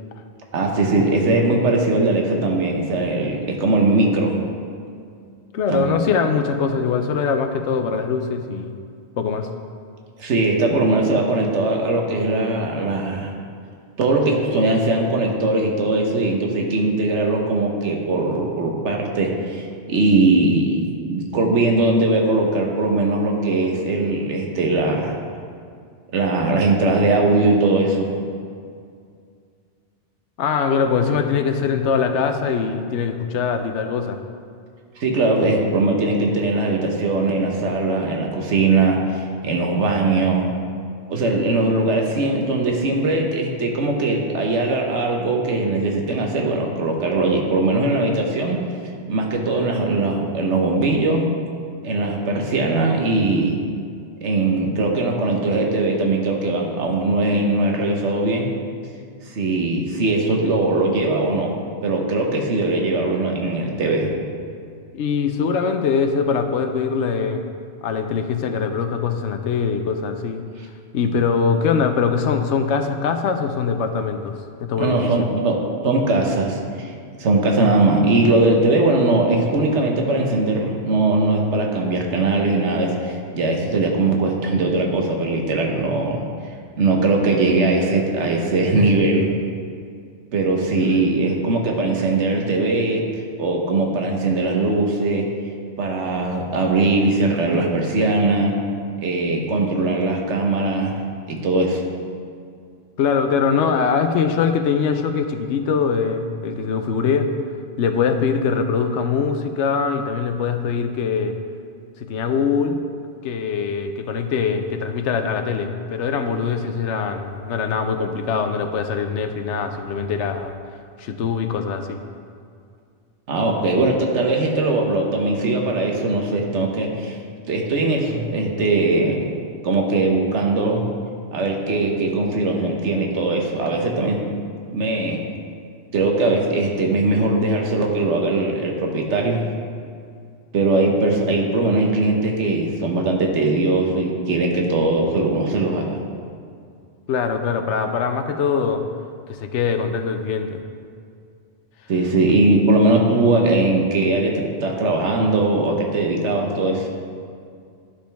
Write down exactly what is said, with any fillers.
Ah, sí, sí, ese es muy parecido al de Alexa también, o sea, el- es como el micro. Claro, no hacían muchas cosas igual, solo era más que todo para las luces y poco más. Sí, esta por lo menos se va conectado a, a lo que es la, la, todo lo que son, sean conectores y todo eso, y entonces hay que integrarlo como que por, por parte y col- viendo dónde voy a colocar por lo menos lo que es el, este, la, la- las entradas de audio y todo eso. Ah, claro, por encima tiene que ser en toda la casa y tiene que escuchar y tal cosa. Sí, claro, eh, por lo menos tienen que tener en las habitaciones, en las salas, en la cocina, en los baños. O sea, en los lugares siem- donde siempre esté como que hay haga- algo que necesiten hacer, bueno, colocarlo allí, por lo menos en la habitación, más que todo en, las- en los, en los bombillos, en las persianas y en, creo que en los conectores de T V también creo que van, aún no he, no he revisado bien si, si eso lo, lo lleva o no, pero creo que sí debería llevarlo en en el T V. Y seguramente debe ser para poder pedirle a la inteligencia que reproduzca cosas en la tele y cosas así. Y pero, ¿qué onda? ¿Pero qué son? ¿Son casas, casas o son departamentos? Estos No, no, son, beneficios. son, son casas, son casas nada más. Y lo del T V, bueno, no, es únicamente para encenderlo, no, no es para cambiar canales ni nada de eso. Ya eso sería como cuestión de otra cosa, pero literal, no, no creo que llegue a ese, a ese nivel. Pero sí es como que para encender el T V o como para encender las luces, para abrir y cerrar las persianas, eh, controlar las cámaras y todo eso. Claro, claro, no. Ah, es que yo el que tenía yo, que es chiquitito, eh, el que se configuré, le podías pedir que reproduzca música y también le podías pedir que, si tenía Google, que, que conecte, que transmita a la, a la tele. Pero eran boludeces, eran, no era nada muy complicado, no le podía salir Netflix, nada, simplemente era YouTube y cosas así. Ah, ok, bueno, ta- tal vez esto lo, lo- también sirva para eso, no sé, tengo que, estoy en eso, este, como que buscando a ver qué, qué configuración tiene y todo eso. A veces también me, creo que a veces este, me es mejor dejárselo que lo haga el, el propietario, pero hay, pers- hay por lo menos hay clientes que son bastante tediosos y quieren que todo se lo- uno se los haga. Claro, claro, para, para más que todo que se quede contento el cliente. Sí, sí, y por lo menos tú en qué área te estás trabajando o a qué te dedicabas, todo eso.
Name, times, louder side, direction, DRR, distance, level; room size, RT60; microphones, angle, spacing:
voice 1, 0.5-4.4 5.7-5.9 10.2-13.3 14.0-25.2 26.1-28.1 35.0-39.0 39.4-40.5 41.1-48.6 49.1-51.3 51.8-53.6 54.2-58.5 59.3-61.6 61.8-64.1 74.8-76.9 77.2-86.3 86.8-89.3 90.3-93.1 93.4-95.3 95.8-98.5 99.0-101.0 101.3-101.8 123.3-127.2 127.5-129.3 129.6-130.9 131.3-134.2 134.7-135.2 135.9-139.5 140.5-146.0 151.9-156.9, right 2 dB, 85° right, 1 dB, 1.3 m, -20 dB
voice 2, 5.5-8.8 9.2-9.5 30.4-34.2 64.9-67.4 67.8-70.4 70.9-75.1 103.0-107.3 107.8-111.3 112.0-112.8 113.2-120.5 121.0-122.0 147.1-148.8 149.3-150.6, left 6 dB, 90° left, 7 dB, 0.9 m, -22 dB
11.0 x 5.2 x 3.4 m, 2.3 s
omnidirectional pair, 1.2 m